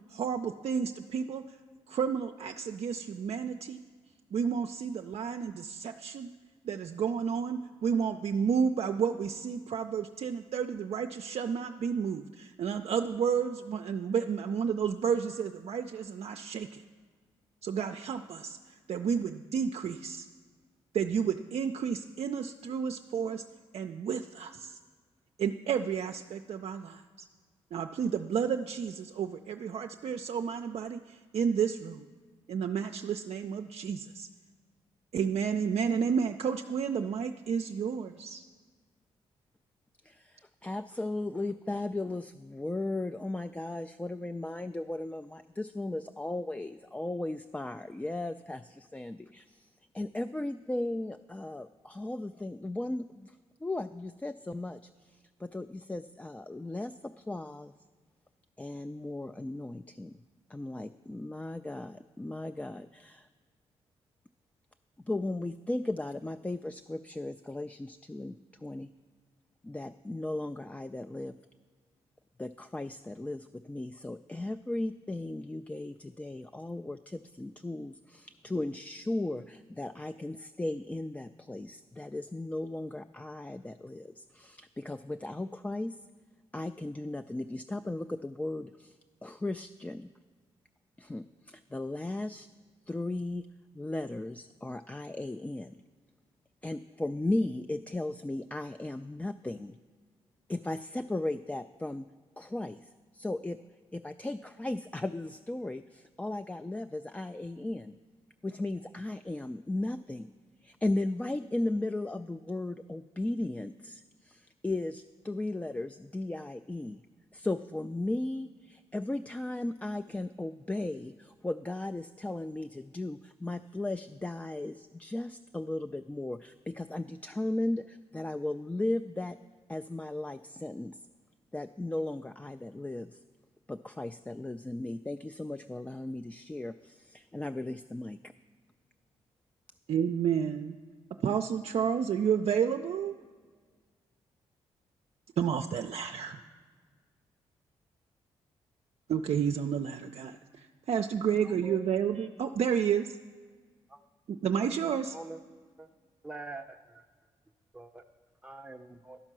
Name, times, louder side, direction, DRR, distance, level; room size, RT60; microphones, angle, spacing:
voice 1, 0.1-1.4 1.9-3.8 4.3-6.3 6.6-16.8 17.6-18.6 18.9-20.3 20.9-23.4 23.7-24.8 25.4-27.0 27.7-32.1 32.5-34.3 35.1-38.4 139.9-140.7 141.2-143.1 145.4-146.4 149.1-153.2 154.3-155.1, right 7 dB, 60° right, 5 dB, 0.4 m, -31 dB
voice 2, 40.0-57.7 58.6-60.2 60.5-63.3 65.1-68.9 69.6-71.3 72.4-86.0 86.5-90.1 91.0-92.5 92.9-93.5 93.7-95.8 96.6-99.8 100.5-102.1 102.4-103.6 103.9-108.0 108.4-110.3 110.6-117.0 117.3-129.4 129.7-131.0 131.5-133.2 133.7-138.3, left 2 dB, 10° left, 9 dB, 0.3 m, -36 dB
voice 3, 151.4-151.8 153.9-154.0 155.1-155.4 155.8-155.9 156.2-157.1 157.7-158.0 158.4-159.2, right 2 dB, 10° right, 4 dB, 0.7 m, -44 dB
12.0 x 4.4 x 6.1 m, 1.6 s
supercardioid pair, 55°, 12 cm